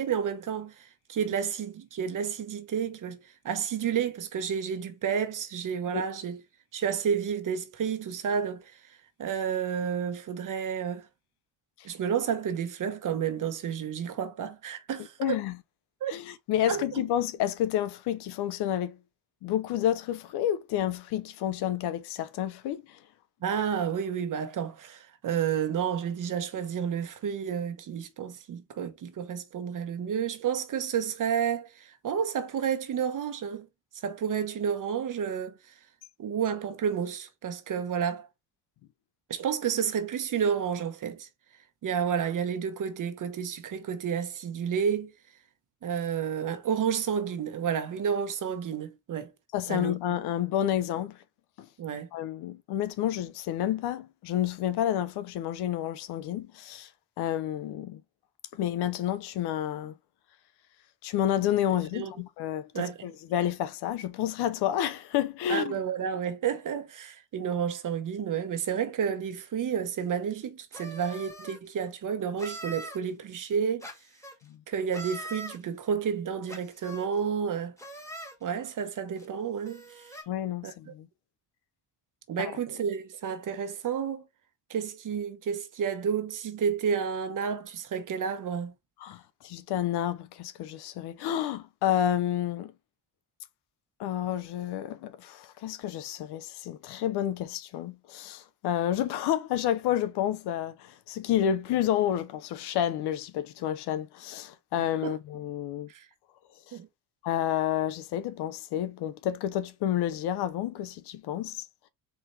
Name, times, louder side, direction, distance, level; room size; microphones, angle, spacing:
voice 1, 0.0-3.2 3.4-6.4 6.7-8.8 9.2-11.1 11.8-15.4 16.0-16.2 16.7-16.9 23.4-33.7 34.0-35.6 36.2-38.3 39.3-41.3 41.8-45.1 45.8-49.3 49.7-50.0 51.8-52.1 61.9-62.1 62.7-63.0 65.5-73.9 74.7-77.7 78.4-80.1 80.6-80.9 82.3-84.2 84.7-88.7 105.0-105.2 105.9-106.0 106.7-106.9, right 7 dB, 55° right, 1.1 m, -30 dB
voice 2, 15.2-15.6 16.1-19.0 19.4-23.0 49.5-51.2 51.6-51.7 52.1-56.9 57.2-58.0 58.5-59.9 61.0-65.8 74.4-74.6 80.3-81.1 82.4-82.5 89.0-92.7 94.0-105.9 106.7-106.8 107.2-111.6, left 11 dB, 85° left, 0.8 m, -30 dB
sound 1, 70.7-71.6 72.4-73.0 73.8-74.4 74.9-75.6 76.5-77.1 77.8-78.4 79.2-79.3 79.6-80.2, right 1 dB, 10° left, 1.5 m, -42 dB
4.2 x 3.9 x 3.2 m
cardioid pair, 95°, 38 cm